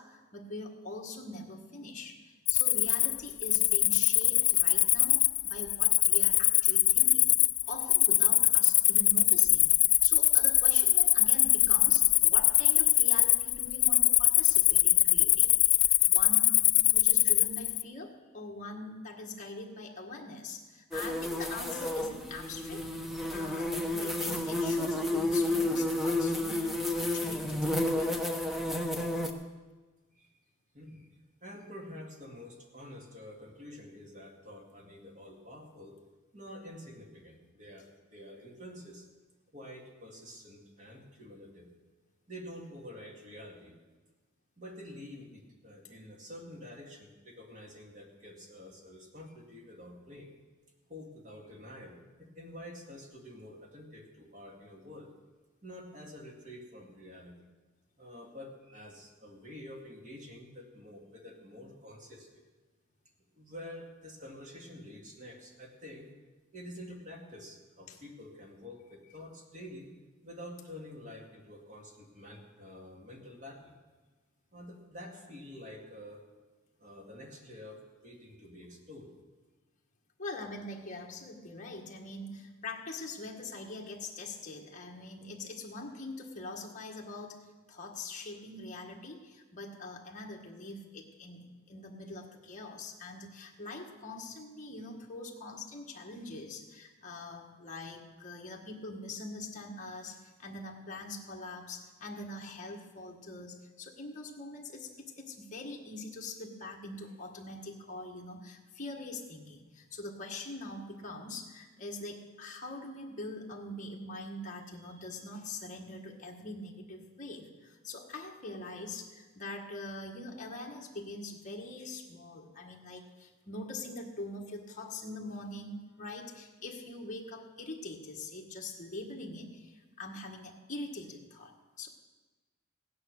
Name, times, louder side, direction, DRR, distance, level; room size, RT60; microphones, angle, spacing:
voice 1, 0.0-7.3 7.6-16.6 16.9-22.9 23.3-28.2 67.9-68.0 80.2-131.9, left 2 dB, 35° left, -1 dB, 1.6 m, -43 dB
Cricket, 2.5-17.8, left 19 dB, 55° left, 0.3 m, -23 dB
sound 1, 20.9-29.3, left 1 dB, ahead, 0.9 m, -31 dB
voice 2, 30.7-31.1 31.4-36.0 36.3-39.1 39.5-41.7 42.3-43.8 44.6-50.3 50.9-55.1 55.6-57.4 58.0-62.4 63.3-66.1 66.5-69.9 70.2-73.7 74.5-76.2 76.8-79.1, left 1 dB, 35° right, 1 dB, 2.2 m, -48 dB
16.0 x 9.6 x 6.6 m, 1.3 s
head